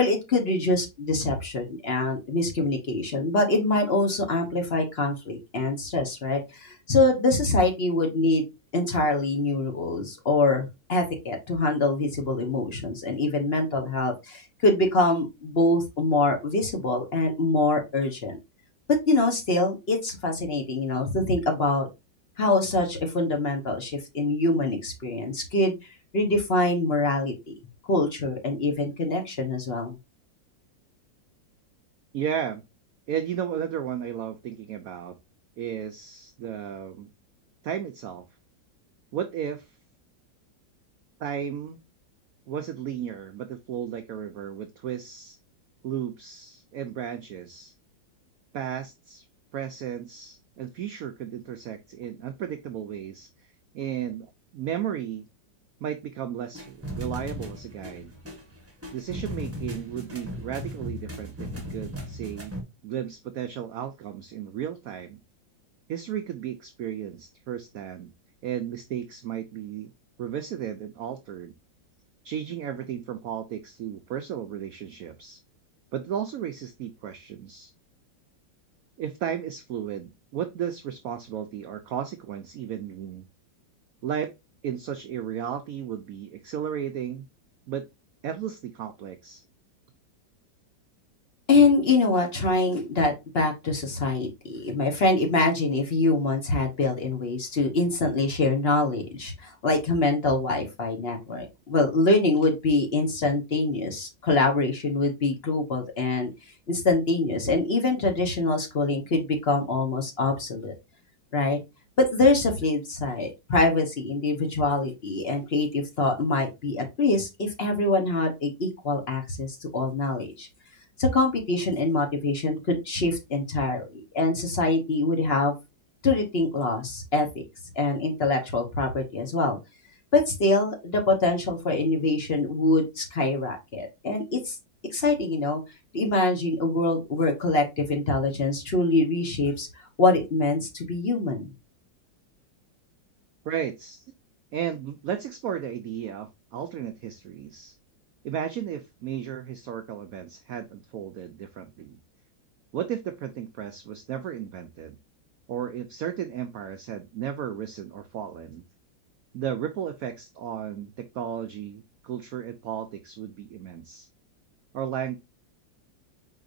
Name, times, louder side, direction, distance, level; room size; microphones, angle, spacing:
voice 1, 0.0-8.4 8.7-18.4 18.9-21.9 22.4-25.7 26.1-27.5 27.9-30.0 91.5-106.3 106.7-110.7 111.3-111.6 112.0-120.5 121.0-125.6 126.0-127.4 127.8-129.6 130.1-134.6 134.9-135.6 135.9-139.7 140.0-141.5, left 2 dB, 40° left, 1.0 m, -24 dB
voice 2, 32.1-32.6 33.1-35.2 35.6-37.1 37.6-38.3 39.1-39.8 41.2-41.8 42.5-45.4 45.8-47.7 48.5-49.2 49.5-55.3 55.8-58.1 58.9-62.5 62.8-65.2 65.9-68.1 68.4-69.9 70.2-71.5 72.2-75.4 75.9-77.7 79.0-83.2 84.0-84.3 84.6-87.3 87.7-87.9 88.2-89.4 143.4-144.0 144.5-147.8 148.2-152.0 152.7-155.0 155.5-158.6 159.3-164.1 164.7-165.2, right 9 dB, 85° right, 0.7 m, -34 dB
sound 1, 56.5-62.6, equal, 10° right, 1.3 m, -37 dB
4.8 x 4.2 x 2.5 m
omnidirectional pair, 2.1 m